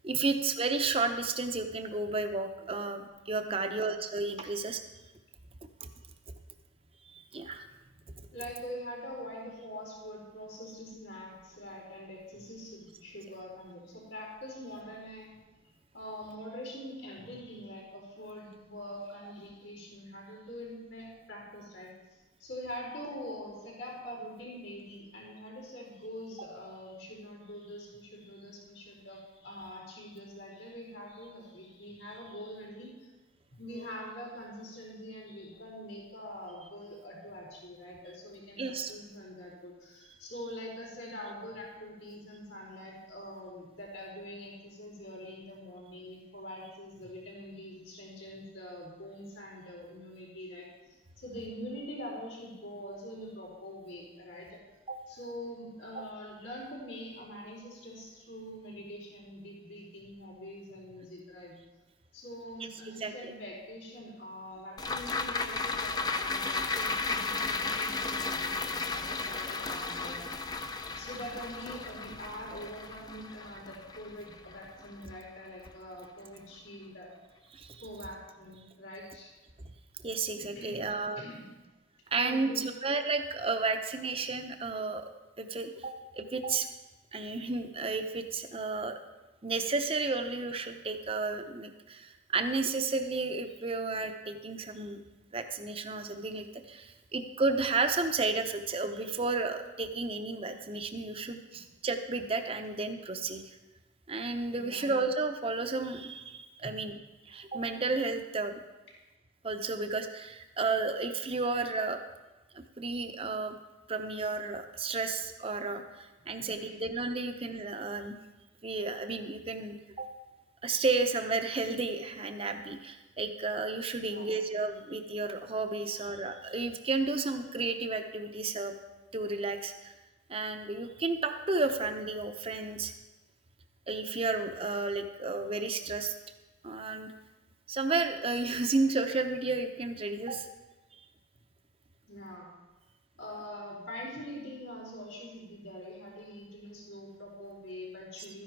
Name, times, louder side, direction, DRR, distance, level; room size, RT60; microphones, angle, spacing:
voice 1, 0.0-4.8 7.1-7.7 8.2-8.3 38.6-38.9 54.9-55.0 63.0-63.3 77.5-77.8 80.0-81.2 82.1-85.1 85.4-86.7 87.1-89.0 89.4-95.0 95.3-103.6 104.1-106.9 107.3-108.5 109.4-112.0 112.5-113.6 113.9-118.2 118.6-120.1 120.6-128.7 129.1-129.9 130.3-132.9 133.9-136.1 136.6-137.1 137.7-140.5, right 3 dB, 30° right, 7 dB, 0.8 m, -32 dB
voice 2, 3.4-3.8 8.3-15.3 15.9-33.1 33.6-50.7 51.2-54.6 55.1-61.6 62.1-70.4 70.9-77.1 77.8-79.3 80.5-80.8 81.1-81.5 82.2-82.7 101.5-101.6 104.5-105.0 106.6-106.7 116.4-116.8 124.0-124.4 142.1-142.5 143.2-148.4, equal, 90° left, -4 dB, 4.8 m, -44 dB
sound 1, 64.8-75.3 75.7-75.8, left 3 dB, 20° left, 0.5 m, -34 dB
13.0 x 10.0 x 4.7 m, 1.1 s
head